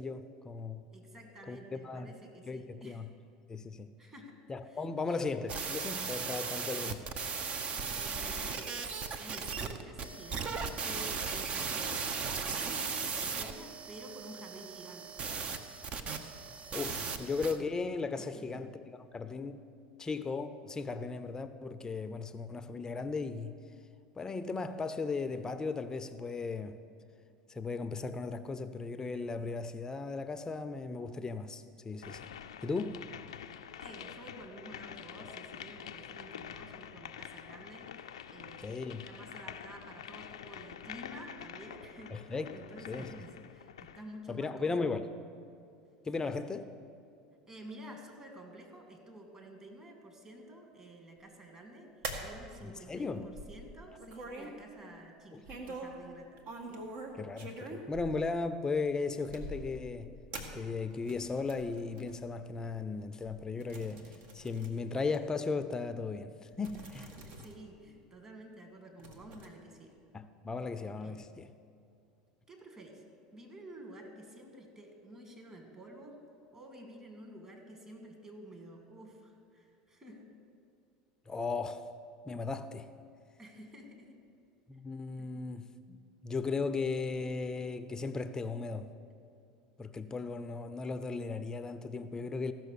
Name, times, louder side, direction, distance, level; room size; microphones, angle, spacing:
voice 1, 0.0-0.8 1.5-1.6 1.9-2.1 2.5-3.1 3.5-3.9 4.5-7.0 16.1-16.3 16.7-18.7 19.1-19.6 20.0-23.5 24.2-26.8 27.5-32.3 32.6-33.0 38.6-39.0 42.1-42.6 42.9-43.1 44.3-45.1 46.0-46.7 52.9-53.3 55.3-55.4 57.1-60.1 60.5-67.1 70.1-71.5 81.3-81.9 82.3-82.9 84.7-86.0 86.2-88.9 89.8-92.5, left 4 dB, 20° left, 0.6 m, -36 dB
voice 2, 0.9-3.1 4.0-4.4 4.7-5.4 6.8-7.0 7.9-8.9 9.2-15.2 18.2-18.6 33.8-45.0 46.1-46.4 47.5-56.4 56.7-56.9 67.2-70.0 71.0-71.3 72.5-73.0 73.3-76.2 76.5-80.4 83.4-84.2 85.2-85.4, right 1 dB, 20° right, 2.5 m, -51 dB
sound 1, 5.5-17.6, right 5 dB, 40° right, 0.8 m, -37 dB
sound 2, 32.0-44.1, left 9 dB, 85° left, 0.5 m, -47 dB
sound 3, 52.0-52.4 52.9-54.5 55.4-56.0 56.4-58.6 59.2-59.9 60.3-62.2 62.8-62.9 63.2-64.8 65.1-65.2 66.2-66.3 66.5-67.5 67.8-67.9 69.0-69.5, right 2 dB, 60° right, 1.7 m, -44 dB
15.0 x 6.1 x 6.8 m
hypercardioid pair, 90°, 3 cm